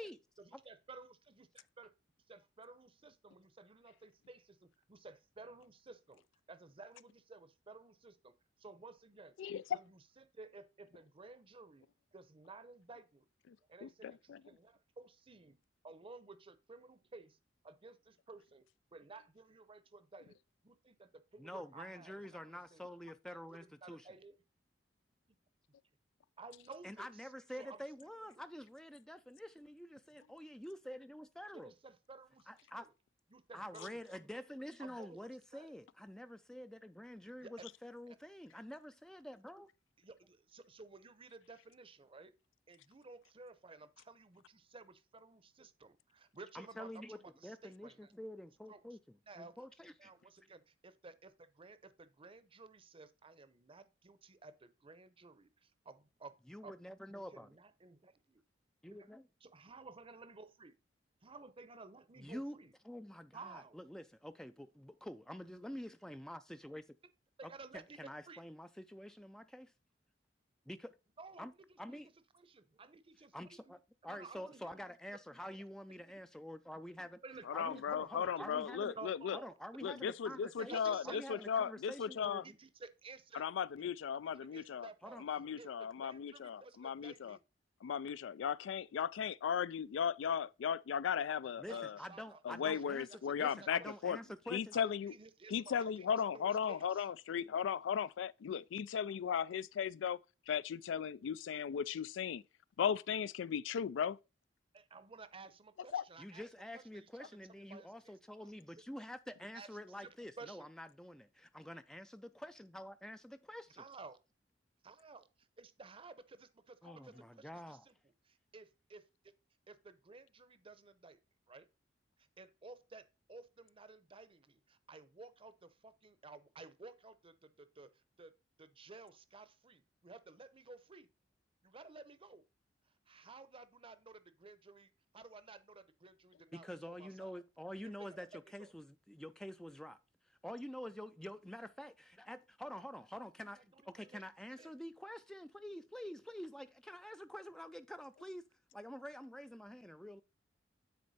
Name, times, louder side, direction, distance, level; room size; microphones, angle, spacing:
voice 1, 0.4-1.9 2.3-6.2 6.5-9.3 9.7-11.8 12.1-13.3 13.7-15.6 15.8-17.4 17.6-18.6 18.9-20.4 20.6-22.8 23.3-24.4 26.4-27.8 28.1-28.3 31.5-32.5 32.8-32.9 33.3-34.2 34.8-35.2 35.5-35.7 37.4-37.7 38.1-38.2 40.0-42.3 42.7-48.1 48.7-48.8 49.3-49.6 50.0-56.4 56.6-56.7 57.1-58.4 58.9-59.1 59.4-60.7 61.2-62.7 63.3-63.8 67.4-68.4 71.2-72.0 72.3-73.7 74.1-74.7 75.5-75.6 76.0-76.2 77.2-77.8 78.4-78.5 78.9-79.5 80.6-81.7 82.2-83.5 84.2-85.2 85.6-87.4 91.4-92.4 92.7-93.5 93.8-93.9 94.7-97.1 104.7-106.4 106.7-108.1 109.5-109.7 110.0-110.7 113.8-114.2 114.8-117.9 118.2-119.3 119.7-121.2 121.5-121.7 122.2-128.3 128.6-131.1 131.6-132.4 133.1-137.4 138.0-138.3 138.6-138.7 142.7-142.8 143.6-144.2 144.6-144.7, right 3 dB, 30° right, 0.7 m, -55 dB
voice 2, 13.8-14.4 77.5-79.4 79.8-82.4 83.3-84.9 85.2-87.4 87.8-92.0 92.5-94.2 94.5-95.1 95.5-100.2 100.5-102.4 102.8-104.2 105.9-106.0, left 7 dB, 85° left, 0.3 m, -37 dB
voice 3, 21.4-24.1 26.8-31.7 32.5-32.8 33.5-39.7 46.5-49.0 49.4-50.1 56.5-57.5 58.8-59.2 62.2-62.6 62.9-66.8 67.4-69.7 70.7-70.9 71.4-71.5 71.8-72.1 73.3-73.8 74.0-77.2 77.5-79.0 79.3-82.5 85.0-85.2 91.6-94.7 106.2-113.8 116.8-117.9 136.5-140.0 140.3-148.5 148.7-150.2, equal, 5° left, 0.3 m, -48 dB
9.4 x 4.4 x 4.1 m
head